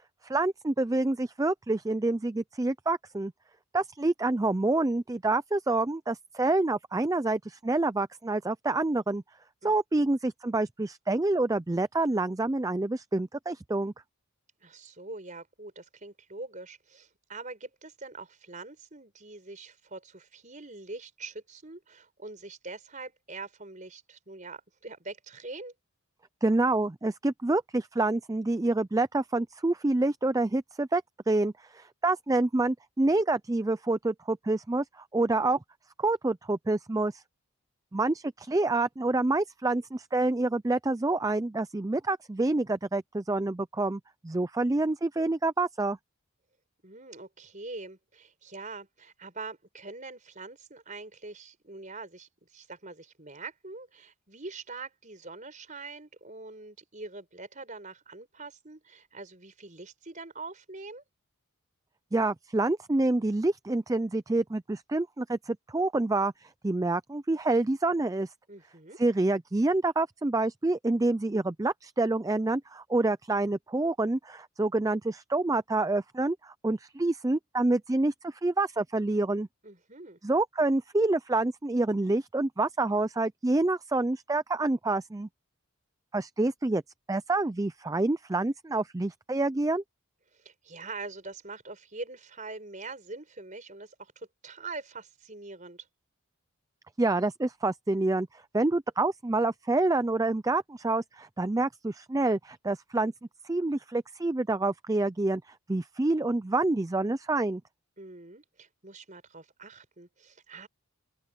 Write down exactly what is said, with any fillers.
Pflanzen bewegen sich wirklich, indem sie gezielt wachsen. Das liegt an Hormonen, die dafür sorgen, dass Zellen auf einer Seite schneller wachsen als auf der anderen. So biegen sich zum Beispiel Stängel oder Blätter langsam in eine bestimmte Richtung. Ach so, ja gut, das klingt logisch. Aber gibt es denn auch Pflanzen, die sich vor zu viel Licht schützen und sich deshalb eher vom Licht, nun ja, ja wegdrehen? Genau, es gibt wirklich Pflanzen, die ihre Blätter von zu viel Licht oder Hitze wegdrehen. Das nennt man negative Phototropismus oder auch Skototropismus. Manche Kleearten oder Maispflanzen stellen ihre Blätter so ein, dass sie mittags weniger direkte Sonne bekommen. So verlieren sie weniger Wasser. Hm, okay. Ja, aber können denn Pflanzen eigentlich, nun ja, sich, ich sag mal, sich merken, wie stark die Sonne scheint und ihre Blätter danach anpassen? Also wie viel Licht sie dann aufnehmen? Ja, Pflanzen nehmen die Lichtintensität mit bestimmten Rezeptoren wahr, die merken, wie hell die Sonne ist. Mhm. Sie reagieren darauf zum Beispiel, indem sie ihre Blattstellung ändern oder kleine Poren, sogenannte Stomata, öffnen und schließen, damit sie nicht zu viel Wasser verlieren. Mhm. So können viele Pflanzen ihren Licht- und Wasserhaushalt je nach Sonnenstärke anpassen. Verstehst du jetzt besser, wie fein Pflanzen auf Licht reagieren? Ja, also das macht auf jeden Fall mehr Sinn für mich und ist auch total faszinierend. Ja, das ist faszinierend. Wenn du draußen mal auf Feldern oder im Garten schaust, dann merkst du schnell, dass Pflanzen ziemlich flexibel darauf reagieren, wie viel und wann die Sonne scheint. Mhm. Muss ich mal drauf achten.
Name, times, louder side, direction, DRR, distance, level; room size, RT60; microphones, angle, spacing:
voice 1, 0.2-3.3 3.7-9.2 9.6-13.9 26.4-35.6 36.0-37.2 37.9-46.0 62.1-68.3 69.0-79.5 80.2-85.3 86.1-86.8 87.1-89.8 97.0-103.1 103.4-107.6, right 2 dB, 15° right, 0.4 m, -27 dB
voice 2, 9.6-10.1 14.6-25.7 35.2-35.6 46.8-61.0 68.5-69.0 79.6-80.2 90.3-95.9 108.0-110.7, right 3 dB, 35° right, 5.1 m, -44 dB
open air
head